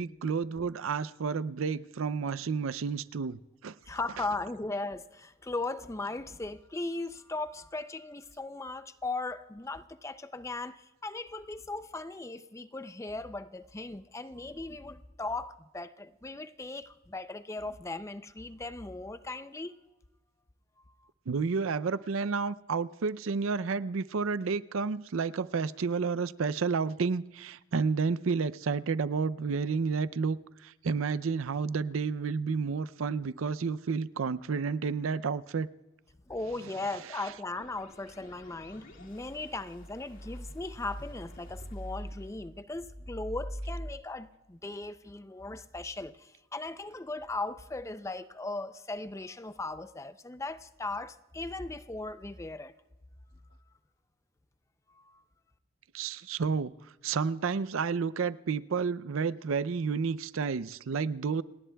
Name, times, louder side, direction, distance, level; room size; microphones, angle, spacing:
voice 1, 0.0-3.7 21.3-35.7 55.9-56.7 57.0-61.4, right 5 dB, 75° right, 0.5 m, -31 dB
voice 2, 3.9-19.7 36.3-52.7 54.9-55.2, left 2 dB, 15° left, 0.4 m, -38 dB
sound 1, 37.0-43.9, equal, 70° left, 2.3 m, -44 dB
30.0 x 18.5 x 2.3 m
head